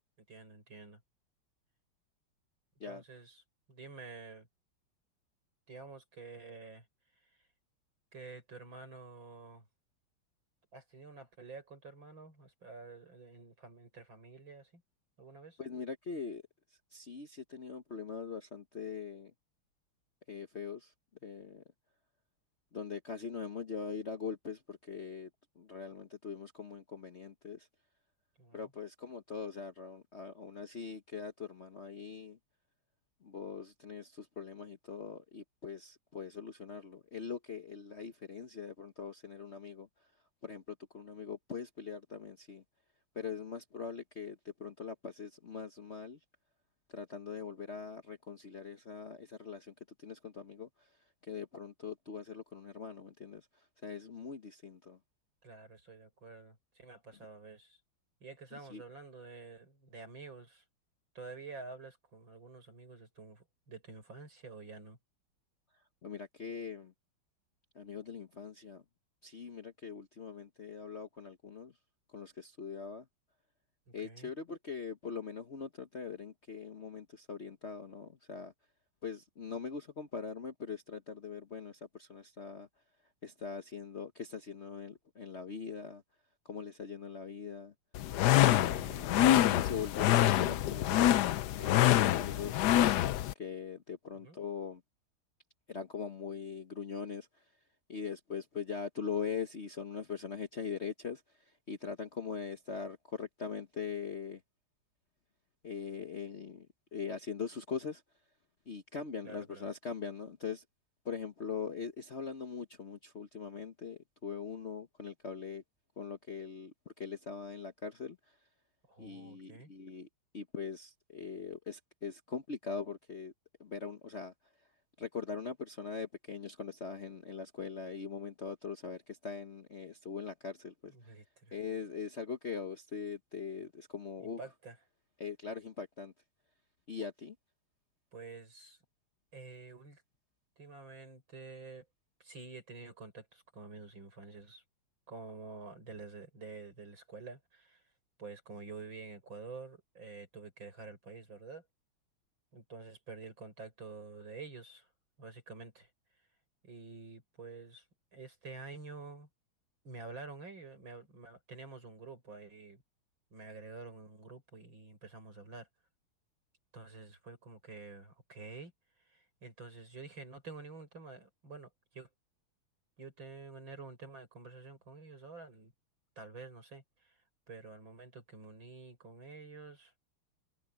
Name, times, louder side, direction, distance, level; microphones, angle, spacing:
voice 1, 0.3-1.0 2.8-3.4 3.7-4.5 5.7-6.9 8.1-9.7 10.7-14.8 15.2-15.6 28.4-28.7 55.4-57.8 58.2-60.6 61.2-65.0 73.9-74.3 88.7-89.0 94.2-94.4 109.2-109.7 118.9-119.7 130.9-131.6 134.2-134.8 138.1-138.8 139.3-140.0 140.6-141.9 142.2-144.6 145.1-147.8 148.2-151.6 152.5-154.9 155.2-155.9 156.6-157.8 158.1-159.3 159.8-162.8 163.3-165.7 166.7-168.7 169.1-172.1 173.0-175.7 176.2-177.2 177.5-180.0, right 4 dB, 65° right, 7.2 m, -49 dB
voice 2, 15.6-16.4 16.9-19.3 20.3-20.9 21.2-21.6 22.7-25.3 25.6-27.7 28.5-32.4 33.2-39.9 40.4-42.6 43.1-46.2 46.9-50.9 51.2-53.5 53.8-55.0 58.5-58.8 66.0-66.9 67.7-68.8 69.2-71.7 72.1-73.1 73.9-78.5 79.0-82.7 83.2-86.0 86.4-87.7 88.3-91.3 91.5-94.8 95.7-97.3 97.9-104.4 105.6-106.7 106.9-108.0 108.7-110.6 111.0-115.6 116.0-118.4 119.0-120.1 120.3-123.3 123.6-124.3 125.0-131.1 131.5-134.4 135.2-136.1 136.9-137.4, left 6 dB, 40° left, 1.0 m, -42 dB
sound 1, 88.0-93.3, left 13 dB, 70° left, 1.0 m, -26 dB
omnidirectional pair, 2.3 m